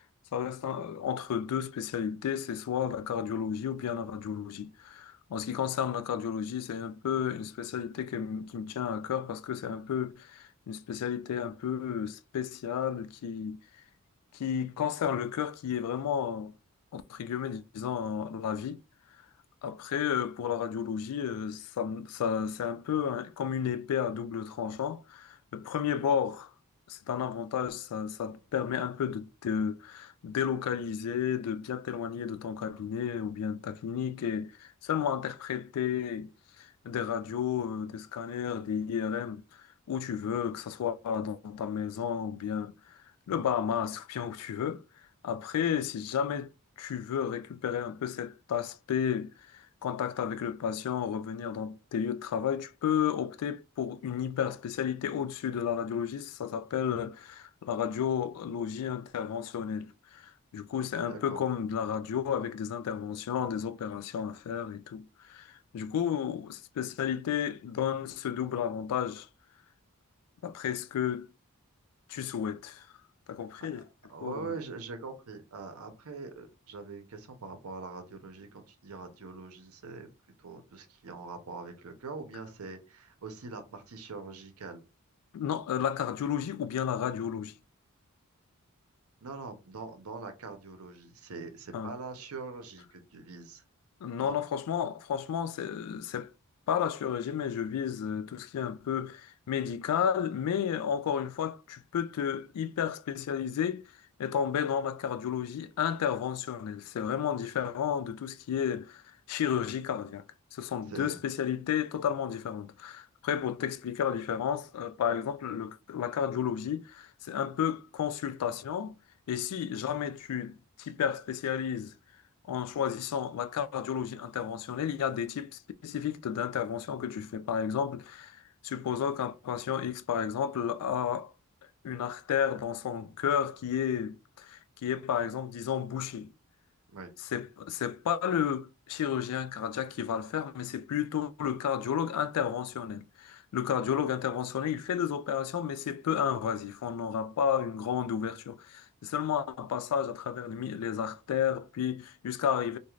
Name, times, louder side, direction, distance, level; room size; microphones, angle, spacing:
voice 1, 0.3-13.6 14.3-16.5 16.9-18.8 19.6-26.5 26.9-36.3 36.6-42.7 43.3-44.8 45.2-46.5 46.8-69.3 70.4-71.3 72.1-72.9 73.3-73.8 74.2-74.6 85.3-87.5 91.7-91.9 94.0-96.3 96.7-103.8 104.2-109.0 109.3-110.2 110.5-119.0 119.3-121.9 122.5-131.3 131.8-136.3 137.3-152.8, left 8 dB, 90° left, 0.3 m, -32 dB
voice 2, 61.1-61.4 73.6-73.8 74.1-80.1 80.4-84.8 89.2-93.6 94.2-94.4 110.9-111.2 136.9-137.1, right 4 dB, 75° right, 0.7 m, -43 dB
3.1 x 2.6 x 2.4 m
head